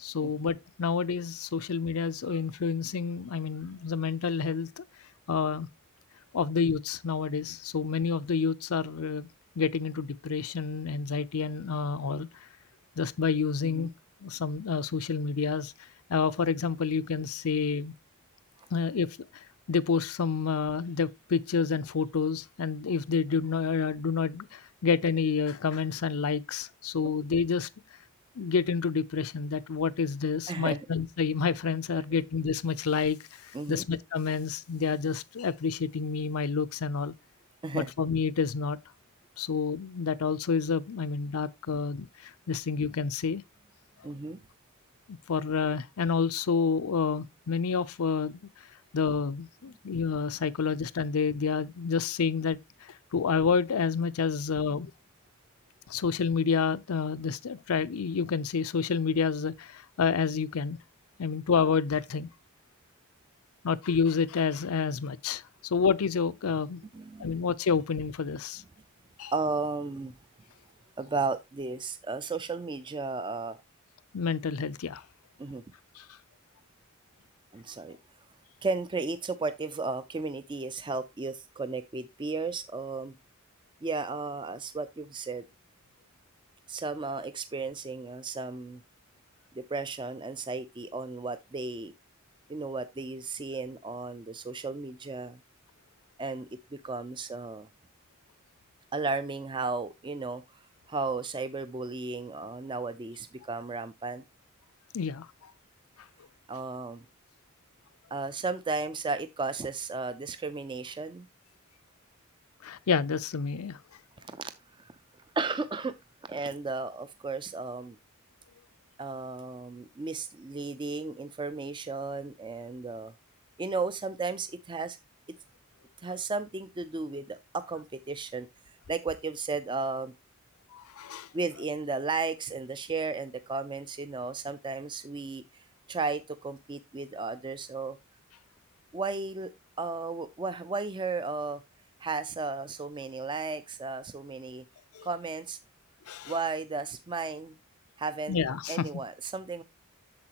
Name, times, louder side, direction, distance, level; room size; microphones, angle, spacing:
voice 1, 0.0-4.8 5.3-5.7 6.3-9.3 9.6-12.3 13.0-13.9 14.2-15.7 16.1-17.9 18.7-19.1 19.3-27.7 28.4-37.1 37.7-38.8 39.4-43.4 45.3-48.4 48.9-54.9 55.9-60.8 61.2-62.3 63.6-65.4 65.7-66.8 67.2-68.6 69.2-69.3 74.1-75.0 76.0-76.1 104.9-105.3 112.6-113.8 130.7-131.3 144.9-145.1 146.1-146.3 148.3-148.8, left 5 dB, 85° left, 0.5 m, -29 dB
voice 2, 30.5-30.8 33.5-33.8 37.6-37.9 44.0-44.4 66.9-67.4 69.3-70.1 71.0-73.6 75.4-75.6 77.5-78.0 78.6-83.1 83.8-85.4 86.7-88.8 89.5-91.9 92.5-95.4 96.2-96.5 96.8-97.7 98.9-100.6 100.9-104.2 106.5-107.0 108.1-111.3 114.2-114.4 114.8-114.9 115.4-116.0 116.2-118.0 119.0-123.1 123.6-125.0 126.0-128.5 128.9-130.1 131.3-138.0 138.9-139.5 139.8-141.6 142.0-144.6 145.0-145.6 146.2-147.5 148.0-148.4 148.7-149.6, right 3 dB, 20° right, 0.4 m, -34 dB
8.6 x 6.9 x 2.8 m
head